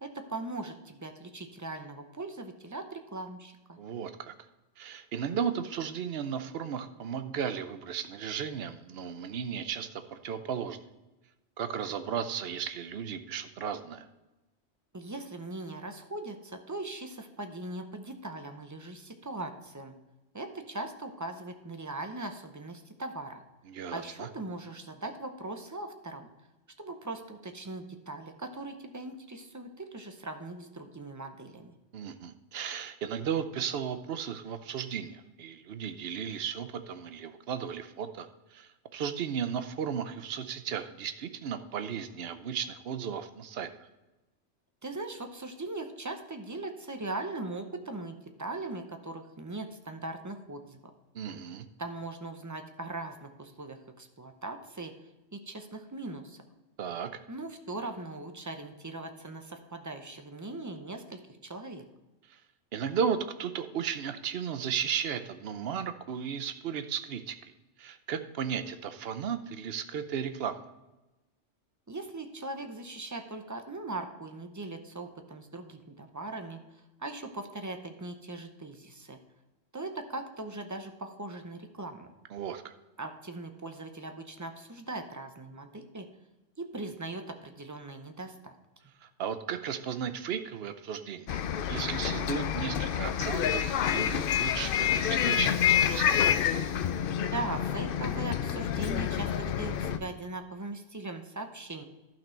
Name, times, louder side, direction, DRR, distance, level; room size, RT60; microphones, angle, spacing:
voice 1, 0.0-3.8 14.9-19.9 20.3-23.4 23.9-26.3 26.8-31.7 44.8-50.8 51.8-54.9 55.3-56.4 57.3-61.8 71.9-79.2 79.7-82.1 83.0-86.1 86.6-88.5 97.3-101.8, right 2 dB, 20° right, 6 dB, 0.5 m, -40 dB
voice 2, 3.8-4.3 4.8-10.9 11.6-14.1 23.7-24.3 31.9-43.7 51.1-51.6 56.8-57.2 62.3-62.4 62.7-67.5 67.8-70.6 82.3-82.7 89.0-91.4 91.7-96.1, right 7 dB, 60° right, 10 dB, 0.8 m, -35 dB
Bus, 91.3-100.0, left 9 dB, 60° left, 0.6 m, -28 dB
11.5 x 6.0 x 4.4 m, 1.0 s
omnidirectional pair, 1.3 m